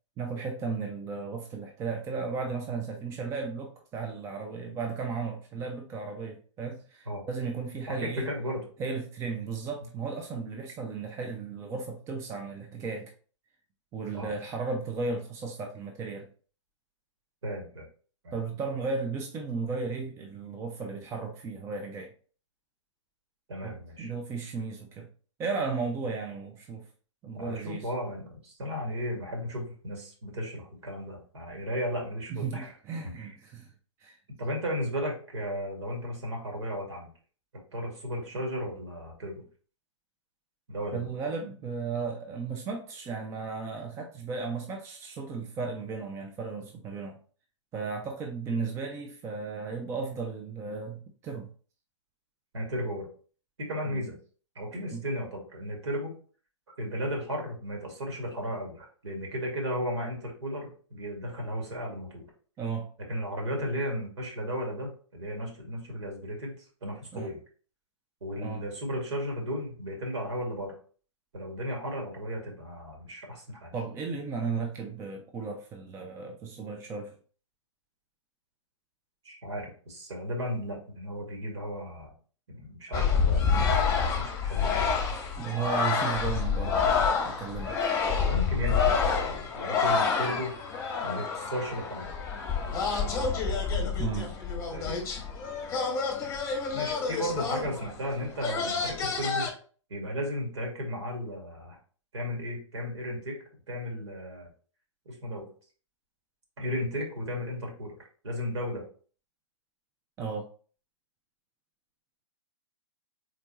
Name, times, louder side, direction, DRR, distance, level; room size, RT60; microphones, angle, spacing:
voice 1, 0.2-8.3 8.8-13.1 13.9-16.3 18.3-22.1 23.6-25.1 25.4-26.8 27.2-27.9 32.3-33.7 34.0-34.1 40.9-47.2 47.7-51.5 53.8-54.0 54.9-55.0 62.6-62.9 67.1-67.3 68.4-68.6 73.7-77.1 85.4-87.8 94.0-94.4 110.2-110.5, right 4 dB, 15° right, 2 dB, 0.6 m, -35 dB
voice 2, 7.9-8.7 14.1-14.3 17.4-17.8 18.2-18.3 23.5-24.1 27.4-32.7 33.0-33.3 34.4-37.1 37.7-39.4 40.7-41.1 52.5-53.1 53.6-54.1 54.6-56.1 56.8-62.3 63.1-66.5 66.8-67.4 68.2-70.8 71.3-73.7 79.2-82.1 82.5-83.8 84.2-84.8 88.2-90.5 91.0-92.1 94.7-95.0 96.7-99.5 99.9-101.8 102.1-104.5 105.1-105.5 106.6-107.9 108.2-108.8, equal, 65° right, 0 dB, 2.1 m, -35 dB
sound 1, 82.9-99.5, left 5 dB, 15° left, 1.1 m, -28 dB
4.3 x 3.9 x 2.9 m, 0.41 s
figure-of-eight pair, 115°, 16 cm